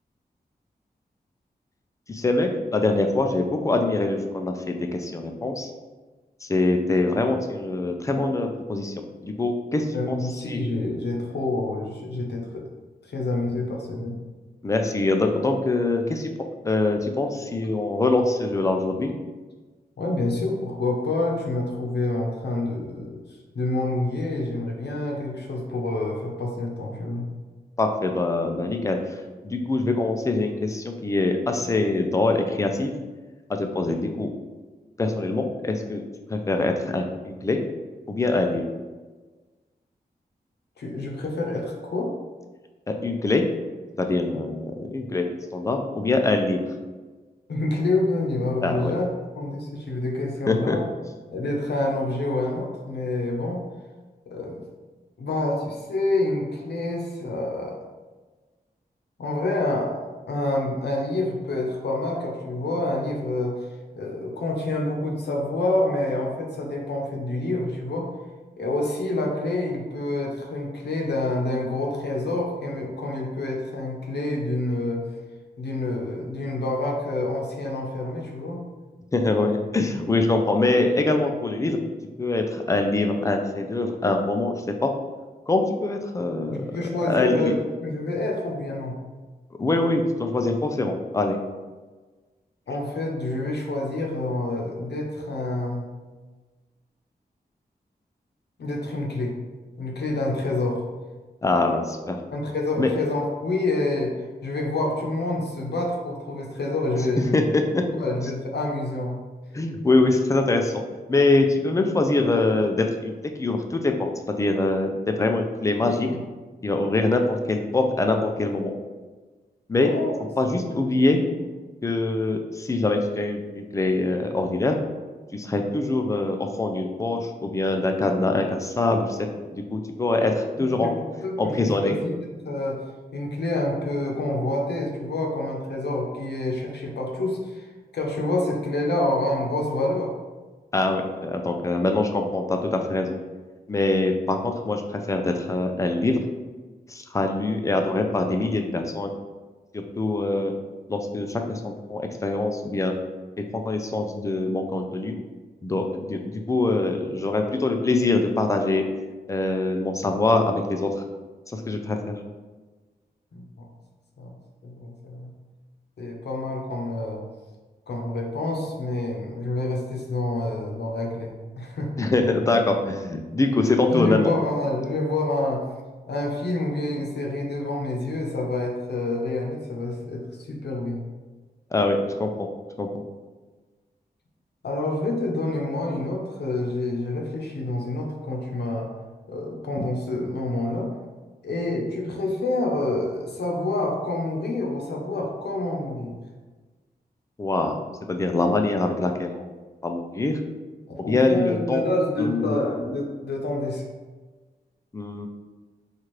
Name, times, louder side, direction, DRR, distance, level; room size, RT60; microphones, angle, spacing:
voice 1, 2.1-5.7 6.4-8.9 9.2-10.2 10.4-10.6 14.6-16.3 16.6-19.1 27.8-32.9 33.5-34.3 35.0-36.0 36.3-37.6 38.1-38.6 42.9-43.4 44.0-46.6 48.6-48.9 50.5-50.8 79.1-81.8 82.2-84.5 84.8-84.9 85.5-86.6 87.1-87.5 89.6-91.4 101.4-102.2 102.8-102.9 107.3-107.8 109.5-110.7 111.1-113.1 113.4-116.1 116.6-118.7 119.7-119.9 120.4-121.2 121.8-124.8 125.3-129.2 129.5-130.9 131.4-131.9 140.7-143.1 143.7-146.2 146.9-149.1 149.7-150.5 150.9-152.9 153.5-155.2 155.6-156.2 156.5-158.8 159.3-161.0 161.5-162.2 172.0-174.3 181.7-182.5 182.8-182.9 197.4-197.8 198.1-199.5 199.8-200.4 201.0-201.8 202.2-202.5 204.9-205.3, left 2 dB, 20° left, 4 dB, 0.3 m, -24 dB
voice 2, 9.9-12.6 13.1-14.1 20.0-23.2 23.5-27.3 40.8-42.1 47.5-49.1 49.3-50.8 51.3-53.6 54.3-54.6 55.2-57.8 59.2-60.0 60.3-63.5 64.0-68.1 68.6-75.0 75.6-78.6 86.5-89.0 92.7-95.8 98.6-99.3 99.8-100.8 102.3-104.1 104.4-107.6 108.0-109.2 115.8-116.2 119.7-120.1 120.4-120.7 121.0-121.5 130.6-132.1 132.4-132.8 133.1-137.7 137.9-140.1 163.3-163.7 164.2-164.3 164.6-165.3 166.0-167.2 167.9-171.9 173.9-175.6 176.1-180.2 180.5-181.0 184.6-188.9 189.3-190.9 191.4-196.2 200.9-203.8, left 2 dB, 90° left, 0 dB, 0.7 m, -27 dB
4.3 x 2.4 x 3.1 m, 1.3 s
wide cardioid pair, 140°, 17 cm